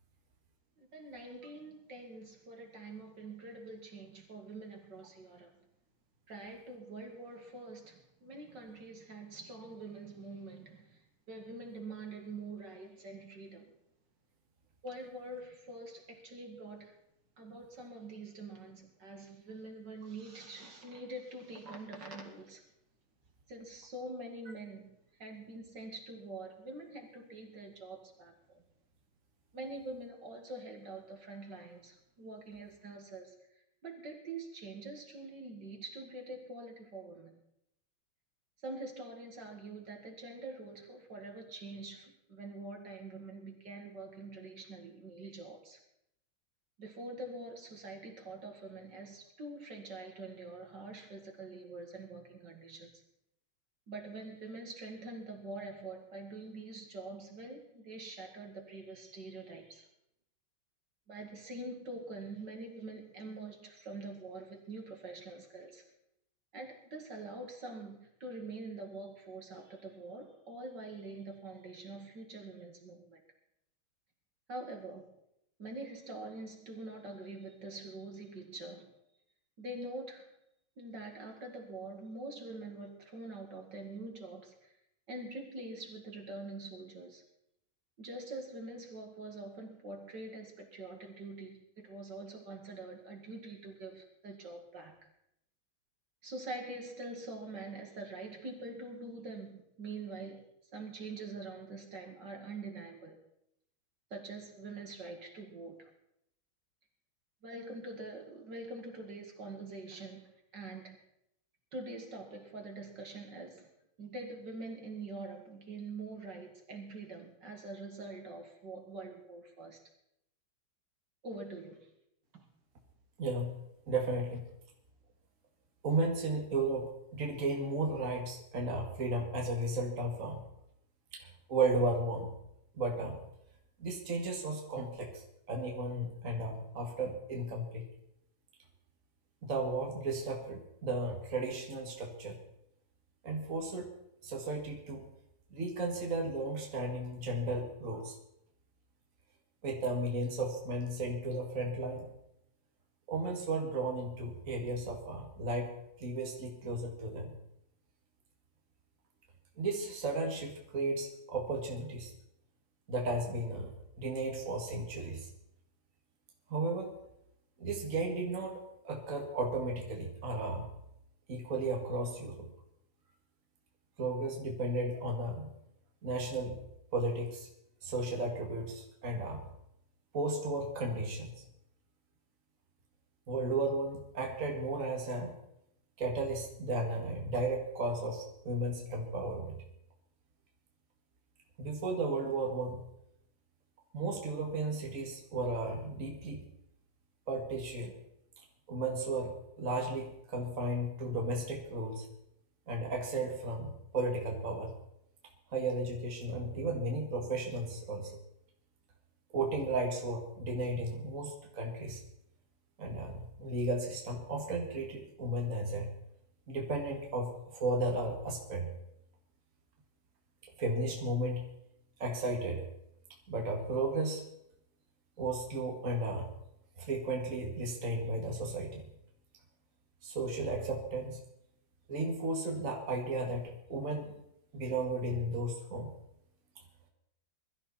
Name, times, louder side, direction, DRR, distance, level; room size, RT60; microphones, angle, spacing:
voice 1, 0.8-5.5 6.3-11.0 11.3-13.7 14.8-16.9 17.4-22.6 23.5-28.6 29.5-33.3 33.8-37.4 38.6-45.8 46.8-53.0 53.9-59.9 61.1-65.8 66.5-73.2 74.5-75.1 75.6-78.9 79.6-80.3 80.8-84.8 85.1-87.2 88.0-95.0 96.2-100.5 100.7-103.2 104.1-105.9 107.4-111.0 111.7-113.7 114.0-119.8 121.2-121.9 122.3-122.4, right 2 dB, 60° right, 2 dB, 2.8 m, -45 dB
voice 2, 123.2-123.5 123.9-124.4 125.8-130.4 131.1-132.3 132.8-133.2 133.8-135.1 135.5-137.8 139.4-142.3 143.2-143.9 144.2-145.1 145.5-148.2 149.6-152.1 153.1-155.7 156.0-157.3 159.6-162.1 162.9-165.3 166.5-166.9 167.6-170.7 171.3-172.5 174.0-175.5 176.0-176.6 176.9-177.5 177.8-179.4 180.1-181.3 183.3-185.3 186.0-189.6 191.6-192.8 193.9-196.4 197.3-197.9 198.7-202.0 202.7-204.7 205.5-208.1 209.3-212.0 212.8-215.9 216.5-218.7 220.6-221.4 222.0-222.7 223.3-224.2 225.2-226.3 226.8-228.8 230.0-231.2 231.9-233.4 233.7-234.1 234.5-235.9, right 2 dB, 40° right, 1 dB, 2.4 m, -34 dB
22.0 x 13.5 x 4.3 m, 0.79 s
omnidirectional pair, 2.2 m